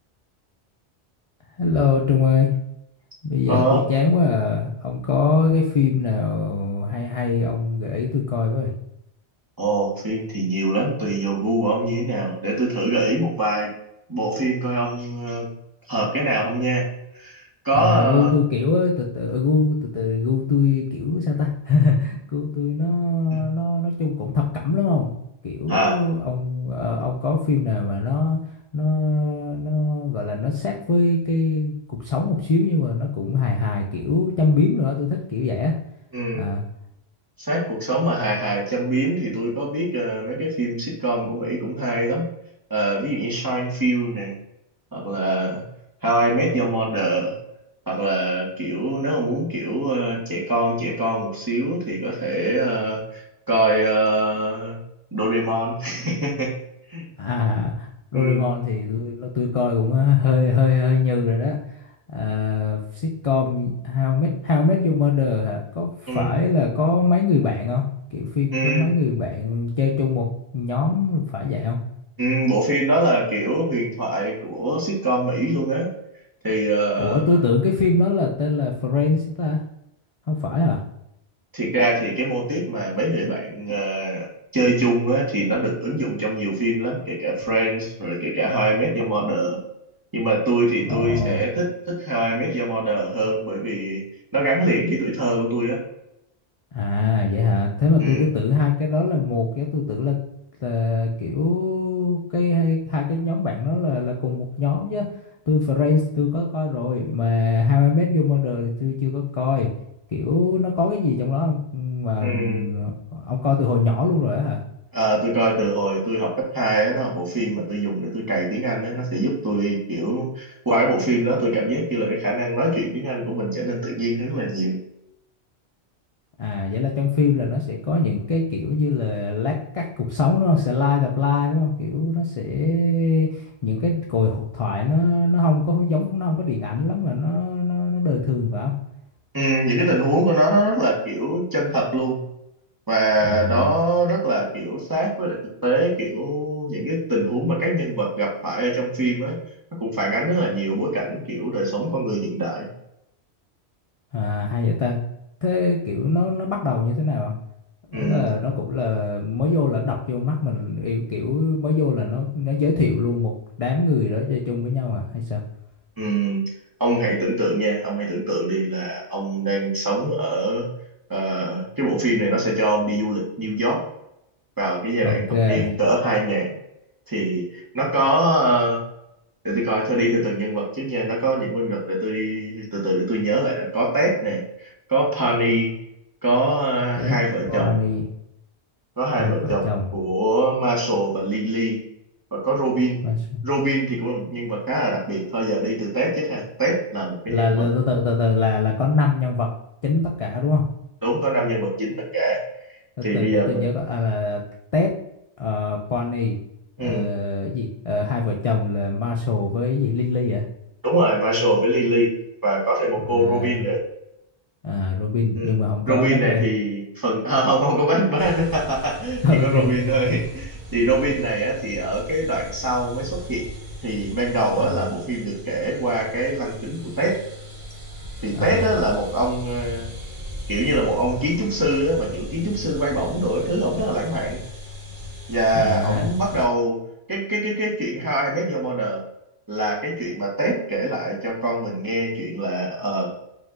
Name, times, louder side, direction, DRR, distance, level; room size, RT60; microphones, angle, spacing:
voice 1, 1.6-2.5 3.2-8.7 17.7-25.1 25.4-28.4 28.7-35.8 36.3-36.6 57.2-61.6 62.1-67.9 68.1-71.8 77.0-79.6 80.3-80.8 90.9-91.4 96.7-100.2 100.6-105.1 105.5-109.7 110.1-114.6 126.4-138.7 143.2-143.8 154.1-155.0 155.4-157.3 157.9-163.3 163.6-165.4 175.0-175.7 187.0-187.2 187.5-188.0 189.2-189.9 193.0-193.4 197.3-199.5 199.8-200.6 203.0-204.4 204.7-204.9 205.4-206.4 206.8-210.4 213.1-213.6 214.6-216.5 219.2-220.2 224.6-224.8 228.3-228.7 235.5-236.1, left 4 dB, 50° left, 0 dB, 0.4 m, -22 dB
voice 2, 3.5-3.8 9.6-13.7 14.1-15.5 15.9-16.8 17.1-18.3 23.3-23.4 25.7-25.9 36.1-36.4 37.4-42.2 42.7-44.3 44.9-45.6 46.0-47.3 47.9-54.8 55.1-56.5 56.9-57.1 58.1-58.4 66.1-66.3 68.5-68.8 72.2-75.9 76.4-77.4 81.5-84.3 84.5-89.6 90.1-94.0 94.3-95.8 98.0-98.3 112.2-112.6 114.9-124.8 139.3-142.2 142.9-145.4 145.6-149.4 149.8-152.7 157.9-158.2 166.0-166.4 166.8-170.7 171.1-173.8 174.6-176.5 177.1-178.8 179.4-185.7 186.2-187.8 189.0-191.8 192.3-193.0 193.4-197.5 201.0-202.4 203.0-203.7 206.8-207.1 210.8-212.1 212.4-213.8 215.3-215.6 215.9-223.4 223.8-227.2 228.2-229.9 230.5-234.4 235.3-236.8 237.1-239.0 239.5-243.1, right 1 dB, 20° right, -3 dB, 1.0 m, -23 dB
sound 1, 218.2-236.4, left 1 dB, 40° right, 1.2 m, -37 dB
4.9 x 2.3 x 3.7 m, 0.81 s
omnidirectional pair, 1.1 m